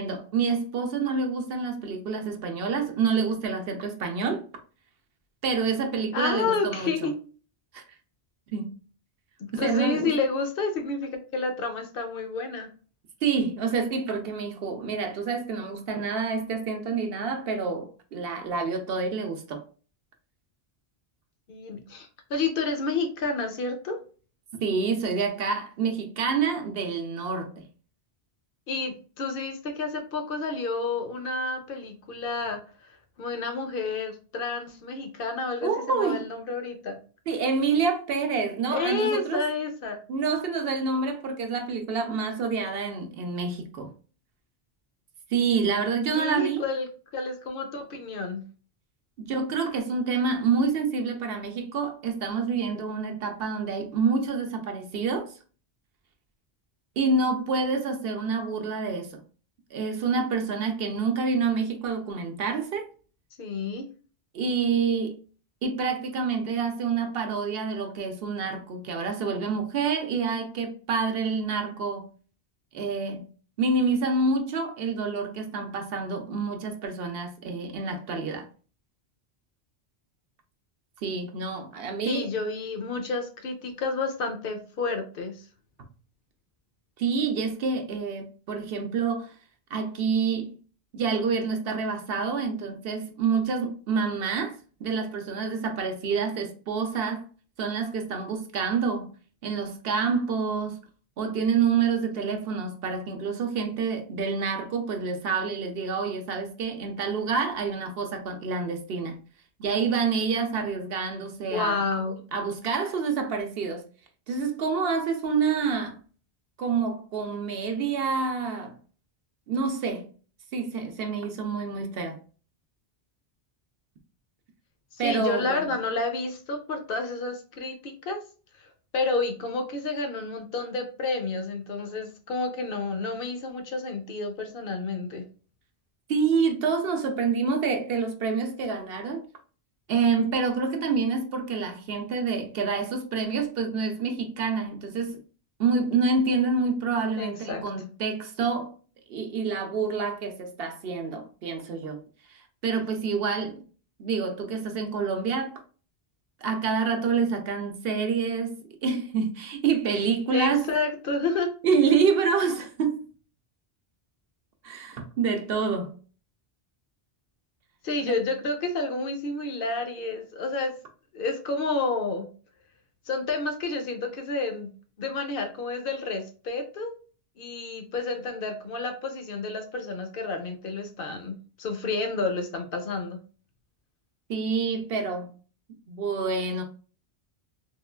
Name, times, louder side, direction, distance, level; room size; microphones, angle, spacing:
voice 1, 0.0-4.4 5.4-6.9 7.7-7.8 8.5-8.7 9.5-10.1 13.2-19.6 24.5-27.7 35.6-36.3 37.3-39.4 40.1-43.9 45.3-46.6 49.2-55.3 57.0-59.2 59.7-62.9 64.3-65.2 65.6-72.1 72.7-73.3 73.6-78.5 81.0-82.3 87.0-89.3 89.7-90.5 90.9-97.3 97.6-99.1 99.4-100.8 101.2-109.2 109.6-111.8 112.3-113.8 114.3-116.0 116.6-118.8 119.5-120.1 120.5-122.2 125.0-125.7 136.1-139.2 139.9-145.2 145.6-148.7 149.1-152.0 152.6-153.6 154.0-155.6 156.4-160.7 161.6-163.0 164.6-165.9 168.0-168.1 184.3-185.3 185.9-186.6, right 5 dB, 70° right, 0.8 m, -27 dB
voice 2, 6.1-7.2 9.4-12.7 21.5-24.0 28.7-32.6 33.2-37.0 38.7-40.0 46.2-46.9 47.1-48.5 63.4-63.9 82.0-85.4 111.5-112.2 124.9-128.2 128.6-135.2 147.2-147.6 160.3-161.5 167.8-170.7 171.1-172.3 173.1-174.7 175.0-176.9 177.4-183.2, left 3 dB, 65° left, 0.8 m, -30 dB
3.6 x 2.3 x 2.2 m
omnidirectional pair, 1.1 m